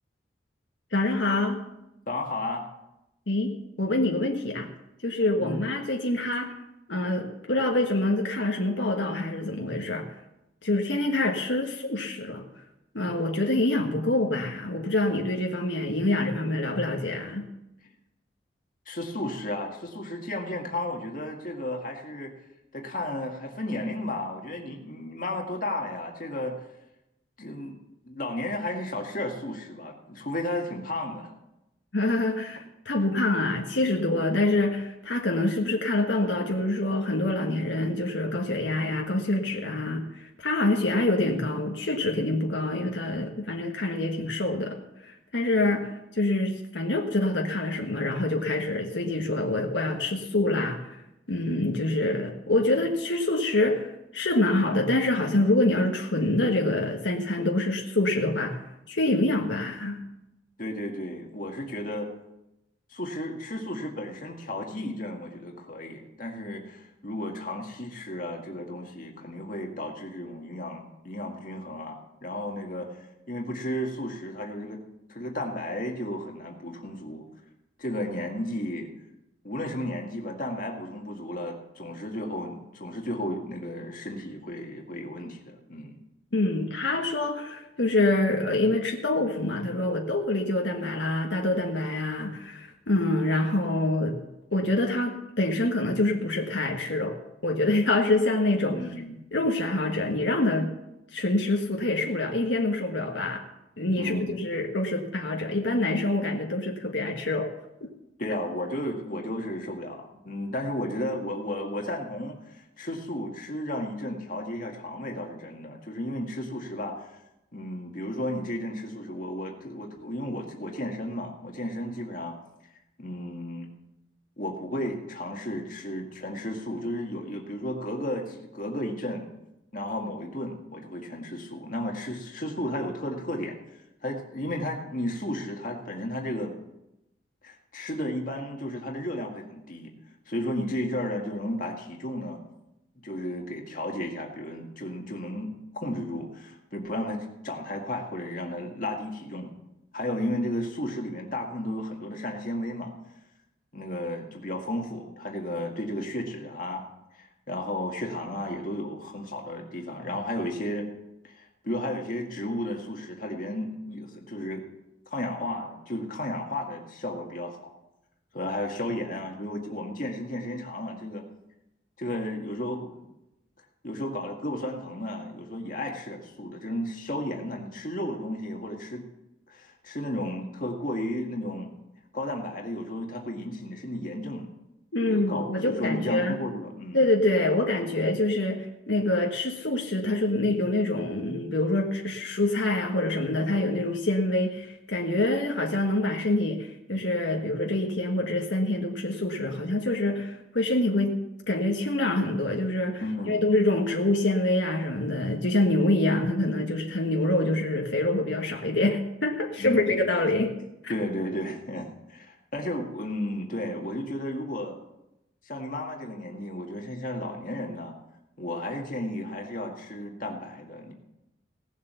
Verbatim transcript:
早上好，早上好啊。诶，我问你个问题啊，就是我嗯妈最近她，呃，不知道为什么就看了什么报道还是怎么回事儿，就是天天开始吃素食了，呃，我觉得营养不够吧，我不知道你对这方面营养这方面了不了解啊？吃素食啊，吃素食健不健康？我觉得这个还是得看，还分年龄吧。我觉得你你妈妈多大了呀？这个这老年人还是少吃点素食吧，除非她挺胖的。她不胖啊，七十多，但是她可能是不是看了报道，就是说很多老年人就是高血压呀、高血脂啊，她好像血压有点高，血脂肯定不高，因为她反正看着也挺瘦的，但是就是反正不知道她看了什么，然后就开始最近说我我要吃素啦，嗯，就是我觉得吃素食是蛮好的，但是好像如果你要是纯的这个三餐都是素食的话，缺营养吧。对对对，我是觉得素食吃素食本身调剂一阵，我觉得可以，但是如果长期吃啊，这个东西肯定会导致这种营养营养不均衡啊。然后那个因为不吃素食，它就这个它这个蛋白就很难补充足。这个年纪无论什么年纪吧，蛋白补充不足了，总是最后总是最后那个身体会会有问题的。嗯。嗯，他说就是呃因为吃豆腐嘛，他说我豆腐里就有蛋白啦，大豆蛋白啊，嗯，然后我觉得他本身可能就是不是太爱吃肉，我觉得要是像那种肉食爱好者，你让他纯吃素，他也受不了，一天都受不了吧？你是不是就嗯。是肉食爱好者？一般男生我感觉都是特别爱吃肉。对呀，我就我就是受不了，嗯，但是我觉得我我我赞同吃素，吃上一阵调节一下肠胃倒是真的，就是因为你吃素食吧，嗯，比如说你这一阵吃素食，我我我因为我我健身嘛，我健身基本上，嗯，我不会尝试吃全吃素，就是有有比如说隔个几隔个一阵，然后某一顿我就会全吃素。那么吃吃素它有特的特点，它因为它你素食它本身它这个。吃的一般就是它的热量会很低，所以说你这一阵儿呢就能把体重呢就是给调节一下，比如就就能控制住，比如不让它长太快，或者让它拉低体重。还有因为这个素食里面大部分都有很多的膳食纤维嘛，那个就比较丰富，它这个对这个血脂啊，然后血糖啊也都有很好的地方，然后还有一些，比如还有一些植物的素食，它里边也就是抗氧化，就是抗氧化的效果比较好，所以还有消炎啊，比如我们健身健时间长了，这个这个有时候有时候搞得胳膊酸疼呢，有时候也爱吃点素的，这种消炎呢，你吃肉的东西或者吃吃那种特过于那种高蛋白的，有时候它会引起你的身体炎症比较嗯，高，我就所以说你这样通感觉，过这个，嗯。对对对，我感觉就是那个吃素食，它是那有那种，比如说吃蔬菜啊或者什么的，它有那种纤维，感觉好像能把身体，就是比如说这一天或者这三天都吃素食，好像确实会身体会感觉清亮很多，就是因为都是这种植物纤维啊什么的，就像牛一样，它可能就是它牛肉就是肥肉会比较少一点，是不是这个道理？对对对，但是嗯，对我就觉得，如果像你妈妈这个年纪，我觉得像像老年人呢，我还是建议还是要吃蛋白的。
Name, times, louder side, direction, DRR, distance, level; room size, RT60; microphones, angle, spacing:
voice 1, 0.9-1.6 3.3-4.7 5.0-6.5 6.9-10.2 10.6-12.5 12.9-17.5 31.9-44.8 45.0-50.8 51.3-58.6 58.9-60.0 86.3-94.2 94.5-98.8 99.3-100.7 101.1-103.4 103.8-107.5 184.9-186.4 186.9-210.6 210.8-210.9, left 2 dB, 75° left, 1 dB, 1.4 m, -26 dB
voice 2, 2.1-2.6 5.4-5.6 18.9-22.3 22.7-26.6 27.4-27.8 28.1-31.3 60.6-62.1 62.9-72.9 73.3-74.8 75.1-77.3 77.8-78.9 79.4-86.0 98.6-99.2 104.0-104.4 108.2-117.1 117.5-122.4 123.0-123.7 124.4-129.3 129.7-133.6 134.0-136.6 137.4-139.9 140.3-142.4 143.0-145.5 145.8-149.5 149.9-152.9 153.7-156.8 157.1-160.9 161.2-164.6 165.1-167.7 168.3-171.2 172.0-173.1 173.8-179.1 179.5-181.7 182.1-184.5 185.0-187.0 203.0-203.4 209.6-209.9 210.9-214.8 215.4-218.0 218.4-220.9, left 1 dB, 45° left, 1 dB, 1.9 m, -33 dB
17.5 x 7.5 x 6.9 m, 0.89 s
head